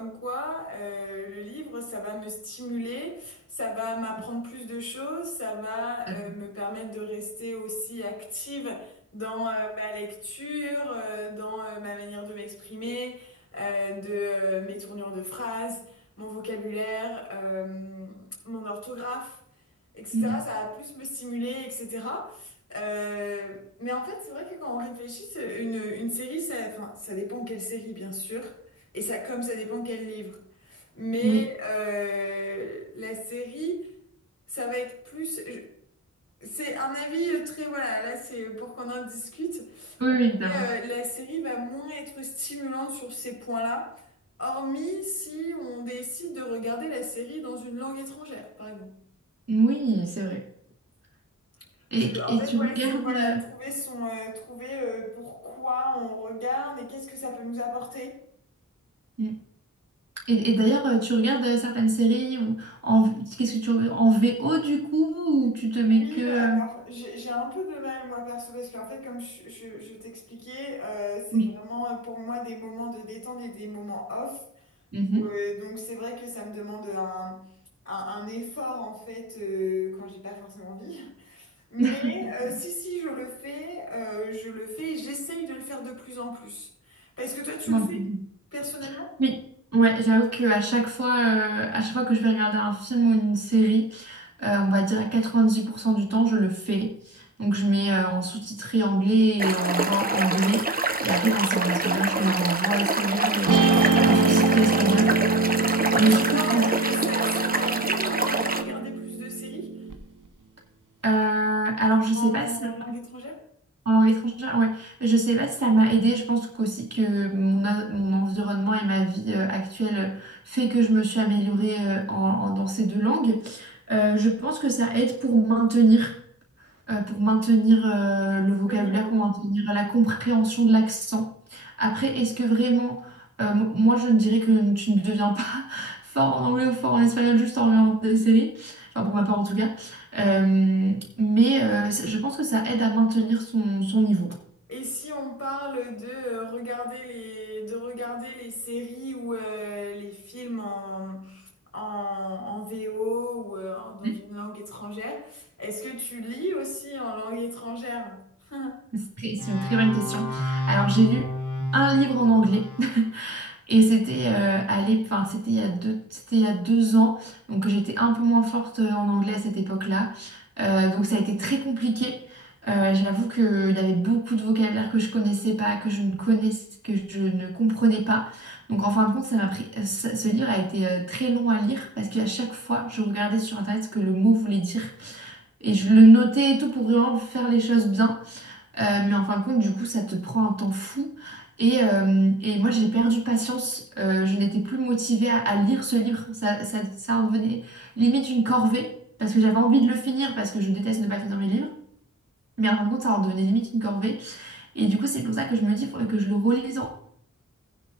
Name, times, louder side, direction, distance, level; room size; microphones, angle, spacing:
voice 1, 0.0-19.4 19.9-28.5 28.9-30.4 30.6-33.9 34.5-35.7 36.4-44.0 44.4-49.0 52.0-58.2 65.9-74.4 75.2-77.5 77.8-88.0 88.5-89.1 105.9-109.8 112.1-113.4 128.7-129.2 144.7-158.9, left 1 dB, 55° left, 4.1 m, -33 dB
voice 2, 40.0-40.6 49.5-50.4 51.9-53.4 59.2-59.4 60.3-66.6 71.3-71.5 74.9-75.2 81.8-82.1 87.7-88.2 89.2-89.4 89.7-100.6 101.0-103.7 104.0-105.1 105.9-106.6 111.0-112.7 113.9-126.1 126.9-133.0 133.4-144.4 154.0-154.1 158.9-161.3 161.7-176.6 176.8-185.4 185.6-198.9 199.2-201.7 202.6-206.9, right 2 dB, 60° right, 2.4 m, -23 dB
sound 1, 99.4-108.6, right 3 dB, 30° right, 0.8 m, -26 dB
Guitar, 103.5-109.9, right 3 dB, 90° right, 1.0 m, -24 dB
sound 2, 159.4-163.0, left 1 dB, 80° left, 1.8 m, -30 dB
15.5 x 9.7 x 2.5 m
wide cardioid pair, 55°, 30 cm